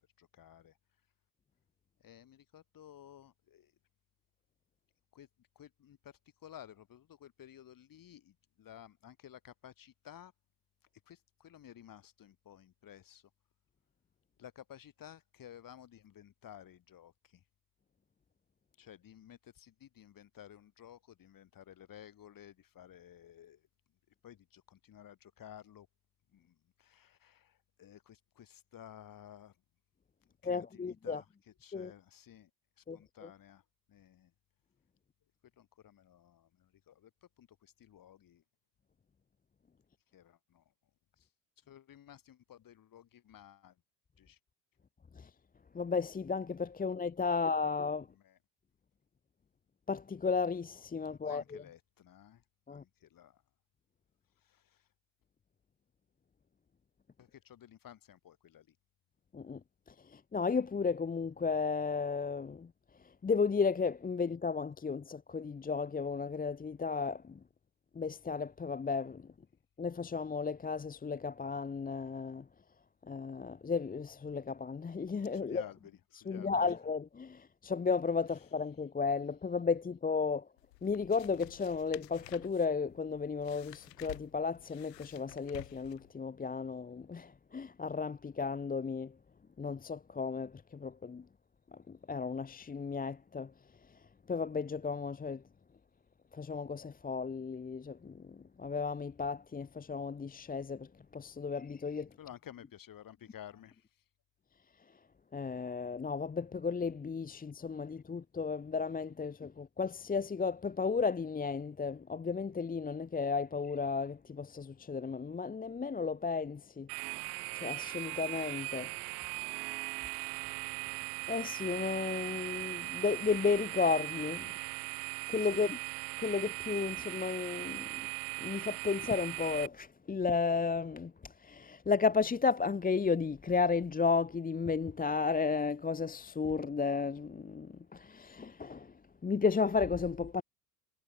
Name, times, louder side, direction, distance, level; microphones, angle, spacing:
voice 1, 0.2-0.8 2.0-3.7 5.1-10.3 11.1-13.3 14.4-17.4 18.8-23.7 24.2-25.9 26.3-29.6 30.4-32.5 32.8-33.6 33.9-34.3 35.6-37.1 37.4-38.4 40.1-40.6 41.2-41.3 41.6-43.8 44.2-44.4 48.1-48.4 51.0-52.4 52.7-53.4 54.4-54.9 57.2-58.8 75.3-76.7 78.3-78.4 102.2-104.0 125.5-125.6, left 10 dB, 40° left, 7.4 m, -54 dB
voice 2, 30.4-31.2 31.7-31.9 32.9-33.3 45.1-45.3 45.7-48.1 49.9-51.4 52.7-52.8 59.3-59.6 59.9-62.7 63.2-67.4 67.9-69.3 69.8-72.5 73.1-75.6 76.3-80.5 80.8-89.1 89.6-91.2 91.7-93.5 93.9-94.0 94.3-95.4 96.3-102.1 105.3-116.9 117.5-118.9 120.7-120.9 121.3-124.5 125.3-125.8 126.2-128.0 128.4-138.9 139.2-140.4, left 5 dB, 15° left, 1.2 m, -34 dB
sound 1, 80.6-86.1, left 18 dB, 75° left, 1.8 m, -53 dB
sound 2, 116.9-129.7, right 27 dB, 70° right, 1.5 m, -39 dB
hypercardioid pair, 80°, 49 cm